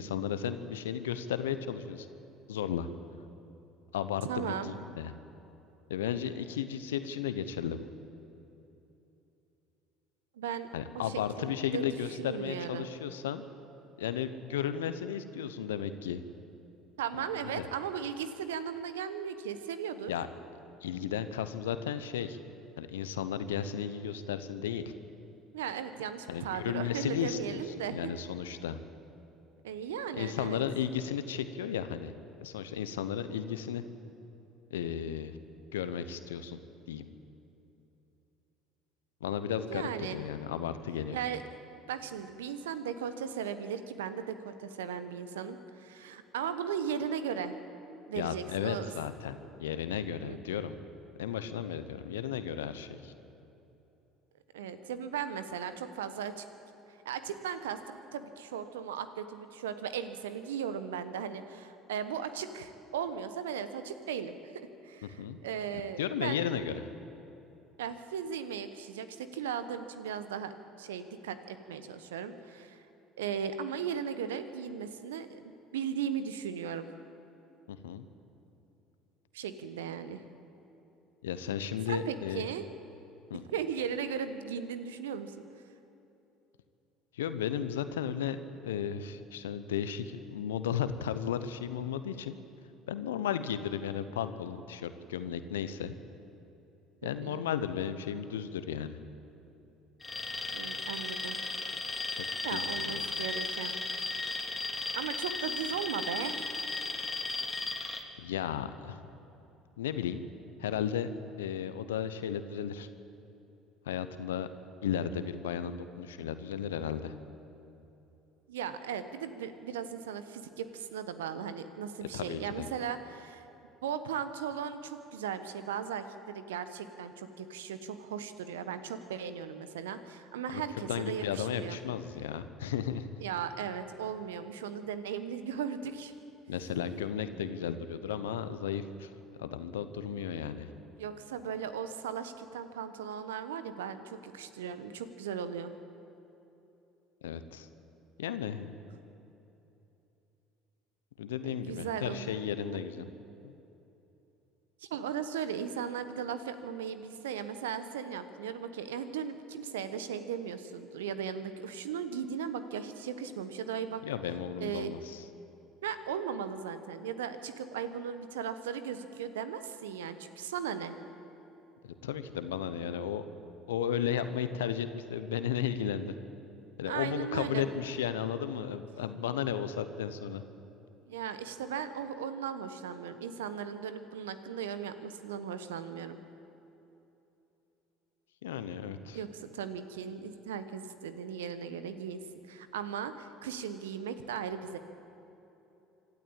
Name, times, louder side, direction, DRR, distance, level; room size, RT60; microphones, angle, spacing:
voice 1, 0.0-2.1 2.5-2.9 3.9-5.1 5.9-7.9 10.7-13.5 14.0-16.2 17.6-17.7 20.1-20.3 20.8-22.4 22.8-24.9 26.3-27.6 27.9-28.8 30.2-32.1 32.4-33.8 34.7-35.4 35.7-36.6 36.9-37.1 39.2-41.2 48.1-50.8 51.2-53.1 65.0-65.4 65.7-66.9 77.7-78.1 81.2-82.4 83.3-83.4 87.1-92.3 92.9-95.9 97.0-99.0 102.1-103.1 108.2-109.0 109.8-110.2 110.6-111.1 111.4-112.9 113.9-114.5 114.8-117.1 122.1-122.7 130.5-133.2 136.5-139.1 139.4-140.7 147.2-147.7 148.2-148.7 151.2-153.1 153.4-153.5 164.0-165.2 172.0-173.3 173.7-176.1 176.8-180.4 188.4-189.2, left 9 dB, 80° left, 12 dB, 0.9 m, -34 dB
voice 2, 4.2-4.7 10.4-10.7 10.9-11.8 12.2-12.9 17.0-20.1 25.5-28.1 29.6-30.6 39.7-40.2 41.1-47.6 48.1-48.9 50.3-50.4 54.5-56.4 57.0-66.4 67.8-70.5 70.8-72.8 73.2-76.9 79.3-80.2 81.9-82.7 83.5-85.3 97.0-97.4 100.5-101.4 102.4-103.7 104.9-106.3 118.5-123.5 123.8-131.8 133.2-136.1 141.0-145.7 151.4-152.3 152.7-152.8 154.8-164.0 164.6-164.9 165.8-170.9 176.9-177.7 181.1-186.2 189.1-192.2 192.5-194.8, right 8 dB, 80° right, 12 dB, 1.0 m, -37 dB
Alarm, 100.0-108.0, left 3 dB, 15° left, 2.8 m, -35 dB
25.5 x 12.5 x 8.8 m, 3.0 s
hypercardioid pair, 65°, 0 cm